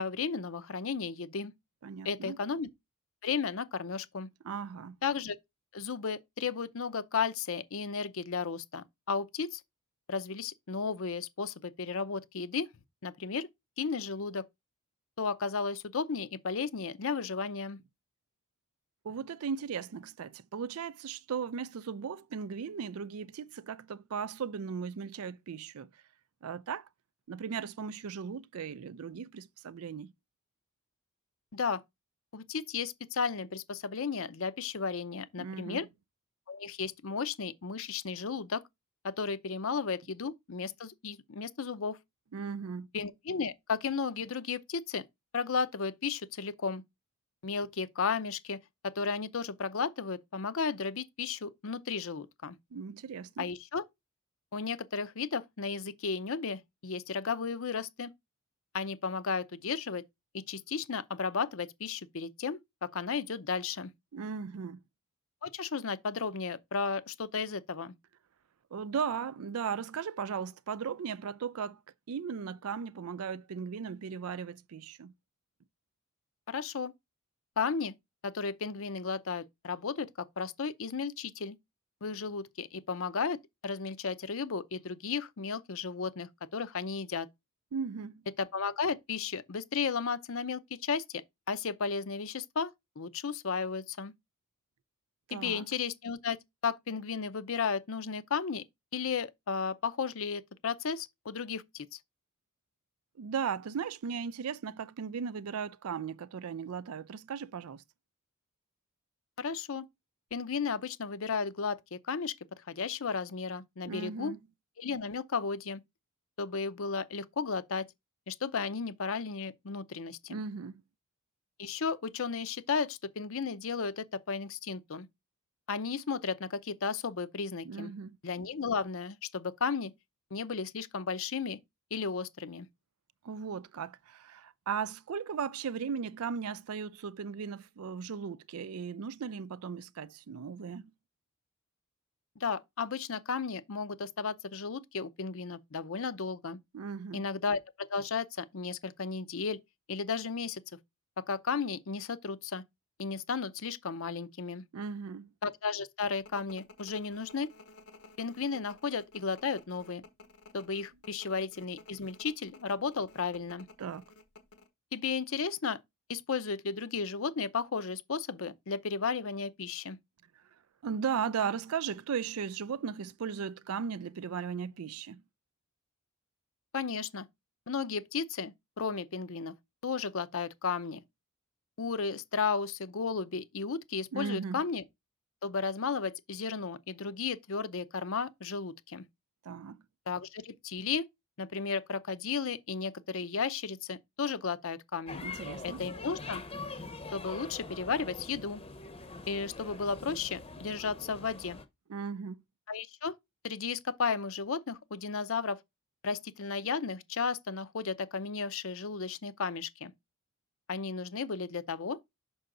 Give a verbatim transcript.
временного хранения еды. Это Понятно. экономит время на кормежку. Ага. Также зубы требуют много кальция и энергии для роста, а у птиц развились новые способы переработки еды, например, сильный желудок, что оказалось удобнее и полезнее для выживания. Вот это интересно, кстати. Получается, что вместо зубов пингвины и другие птицы как-то по-особенному измельчают пищу. Э, так? Например, с помощью желудка или других приспособлений. Да, у птиц есть специальные приспособления для пищеварения. Например, Мгм. у них есть мощный мышечный желудок, который перемалывает еду вместо, з- и- вместо зубов. Мгм. Пингвины, как и многие другие птицы, проглатывают пищу целиком. Мелкие камешки, которые они тоже проглатывают, помогают дробить пищу внутри желудка. А Интересно. еще у некоторых видов на языке и небе есть роговые выросты. Они помогают удерживать и частично обрабатывать пищу перед тем, как она идет дальше. Мгм. Хочешь узнать подробнее про что-то из этого? Э, Да, да, расскажи, пожалуйста, подробнее про то, как именно камни помогают пингвинам переваривать пищу. Хорошо. Камни, которые пингвины глотают, работают как простой измельчитель в их желудке и помогают размельчать рыбу и других мелких животных, которых они едят. Мгм. Это помогает пище быстрее ломаться на мелкие части, а все полезные вещества лучше усваиваются. Тебе Так. интереснее узнать, как пингвины выбирают нужные камни или а, похож ли этот процесс у других птиц? Да, ты знаешь, мне интересно, как пингвины выбирают камни, которые они глотают. Расскажи, пожалуйста. Хорошо. Пингвины обычно выбирают гладкие камешки подходящего размера на берегу Мгм. или на мелководье, чтобы их было легко глотать и чтобы они не поранили внутренности. Мгм. Еще ученые считают, что пингвины делают это по инстинкту. Они не смотрят на какие-то особые признаки. Мгм. Для них главное, чтобы камни не были слишком большими или острыми. Вот как. А сколько вообще времени камни остаются у пингвинов э, в желудке? И нужно ли им потом искать новые? Да, обычно камни могут оставаться в желудке у пингвинов довольно долго. Мгм. Иногда это продолжается несколько недель или даже месяцев, пока камни не сотрутся и не станут слишком маленькими. Мгм. Когда же старые камни уже не нужны, пингвины находят и глотают новые, чтобы их пищеварительный измельчитель работал правильно. Так. Тебе интересно, используют ли другие животные похожие способы для переваривания пищи? Да, да, расскажи, кто еще из животных использует камни для переваривания пищи? Конечно, многие птицы, кроме пингвинов, тоже глотают камни. Куры, страусы, голуби и утки используют Мгм. камни, чтобы размалывать зерно и другие твердые корма в желудке. Так. Также рептилии, например, крокодилы и некоторые ящерицы, тоже глотают камни. Интересно. Это им нужно, чтобы лучше переваривать еду и чтобы было проще держаться в воде. Мгм. А еще среди ископаемых животных у динозавров растительноядных часто находят окаменевшие желудочные камешки. Они нужны были для того,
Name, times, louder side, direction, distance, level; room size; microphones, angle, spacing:
voice 1, 0.0-1.5 2.0-2.7 3.2-4.3 5.0-5.4 5.7-9.6 10.1-12.7 13.0-13.5 13.8-14.5 15.2-17.8 31.5-31.8 32.3-35.9 36.5-38.6 39.0-42.0 42.9-45.0 45.3-46.8 47.4-52.5 53.4-53.8 54.5-58.1 58.7-60.0 60.3-63.9 65.4-67.9 76.5-76.9 77.6-77.9 78.2-81.6 82.0-83.4 83.6-87.3 88.4-91.2 91.5-94.1 95.3-96.4 96.6-98.6 98.9-102.0 109.4-109.8 110.3-112.4 112.7-114.3 114.8-115.8 116.4-117.9 118.3-120.4 121.6-125.1 125.7-127.9 128.2-129.9 130.3-131.6 131.9-132.7 142.4-146.6 147.1-149.6 149.9-150.6 151.2-152.6 153.0-154.6 155.4-157.5 158.2-160.0 160.5-163.7 164.9-165.8 166.1-170.0 176.7-177.3 177.7-179.5 179.8-181.0 181.8-184.8 185.4-189.0 190.1-191.0 191.4-195.2 195.6-196.4 197.1-198.6 199.3-201.6 202.7-203.1 203.4-205.6 206.0-209.9 210.7-212.0, left 5 dB, 65° left, 0.6 m, -34 dB
voice 2, 1.8-2.4 4.4-5.0 19.0-25.9 26.4-26.9 27.3-30.1 35.4-35.8 42.3-42.9 52.7-53.5 64.1-64.8 68.7-71.8 72.1-75.1 87.7-88.2 95.3-95.6 103.2-107.8 113.8-114.4 120.3-120.8 127.7-128.2 133.2-140.9 146.7-147.2 154.7-155.3 163.8-164.0 170.8-175.2 184.1-184.6 189.4-189.8 195.2-195.8 201.9-202.4, right 6 dB, 80° right, 0.4 m, -37 dB
sound 1, 156.3-164.7, left 3 dB, 85° left, 1.2 m, -54 dB
sound 2, 195.1-201.7, left 3 dB, 25° left, 0.8 m, -44 dB
6.2 x 5.6 x 3.8 m
head